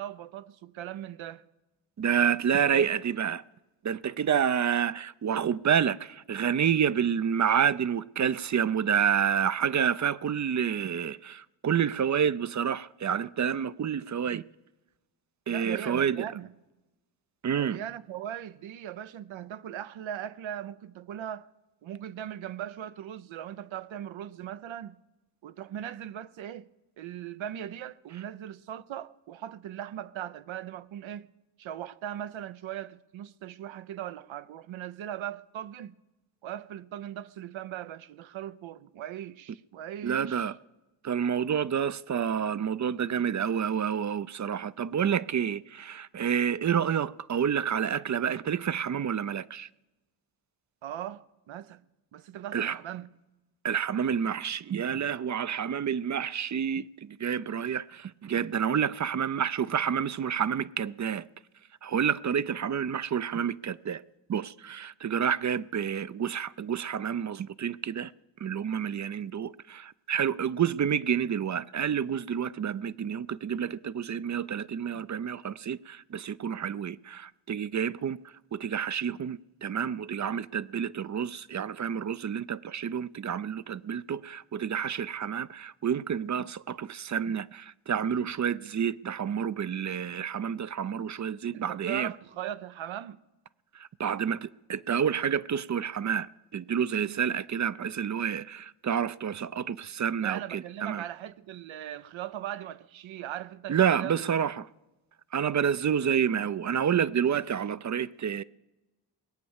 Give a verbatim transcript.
وبطاطس والكلام من ده. ده هتلاقيها رايقه دي بقى، ده انت كده. واخد بالك غنيه بالمعادن والكالسيوم، وده حاجه فيها كل كل الفوائد بصراحه. يعني انت لما كل الفوائد لا إيه هي فوائد. مليانه امم مليانه فوائد دي يا باشا. انت هتاكل احلى اكله ممكن تاكلها، وممكن تعمل جنبها شويه رز لو انت بتعرف تعمل رز مثلا، وتروح منزل بس ايه الباميه ديت، ومنزل الصلصه، وحاطط اللحمه بتاعتك بقى دي، ما تكون ايه شوحتها مثلا شويه في نص تشويحه كده ولا حاجه، وروح منزلها بقى في الطاجن، وقفل الطاجن ده بسليفان بقى يا باشا، ودخله الفرن وعيش لا ده وعيش. ده الموضوع ده يا اسطى، الموضوع ده جامد قوي قوي قوي قوي بصراحه. طب بقول لك ايه، ايه إيه رايك اقول لك على اكله بقى؟ انت ليك في الحمام ولا مالكش؟ اه مثلا، بس انت بتعرف تعمل الح... حمام؟ الحمام المحشي، يا لهوي على الحمام المحشي. تيجي جايب رايح جايب ده. انا اقول لك في حمام محشي، وفي حمام اسمه الحمام الكذاب. هقول لك طريقه الحمام المحشي والحمام الكذاب. بص، تيجي رايح جايب آه، جوز ح- جوز حمام مظبوطين كده من اللي هم مليانين دول. حلو. الجوز ب مية جنيه دلوقتي، اقل جوز دلوقتي بقى ب مية جنيه. ممكن تجيب لك انت جوزين مية وتلاتين مية واربعين مية وخمسين، بس يكونوا حلوين. تيجي جايبهم وتيجي حشيهم تمام، وتيجي عامل تتبيله الرز، يعني فاهم الرز اللي انت بتحشيه بيهم، تيجي عامل له تتبيلته، وتيجي حاشي الحمام. ويمكن بقى تسقطه في السمنه، تعمله شويه زيت، تحمره بالحمام ده، تحمره شويه زيت انت بعد بتعرف ايه. تخيط الحمام؟ بعد ما ت... انت اول حاجه بتسلق الحمام، تديله زي سلقه كده بحيث اللي هو إيه، تعرف تسقطه في السمنه لا او انا كده بكلمك تمام. على حته ال- الخياطه بعد ما تحشيه، عارف انت لا الحته دي. بصراحه انا بنزله زي ما هو. انا هقول لك دلوقتي على طريقه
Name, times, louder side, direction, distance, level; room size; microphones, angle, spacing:
voice 1, 0.0-1.4 2.7-2.9 15.5-16.5 17.5-21.5 21.8-25.0 25.4-26.7 27.0-31.3 31.6-36.0 36.4-40.5 50.8-51.8 52.1-53.1 91.5-93.2 100.2-104.3, right 11 dB, 75° right, 0.7 m, -39 dB
voice 2, 2.0-3.4 3.8-14.4 15.5-16.2 17.4-17.8 40.0-40.6 41.0-49.7 52.5-52.8 53.6-61.3 61.8-64.0 64.3-68.1 68.4-78.2 78.5-92.1 93.7-101.0 103.7-104.7 105.3-108.4, right 8 dB, 40° right, 0.5 m, -29 dB
19.0 x 8.4 x 7.2 m
supercardioid pair, 45°, 47 cm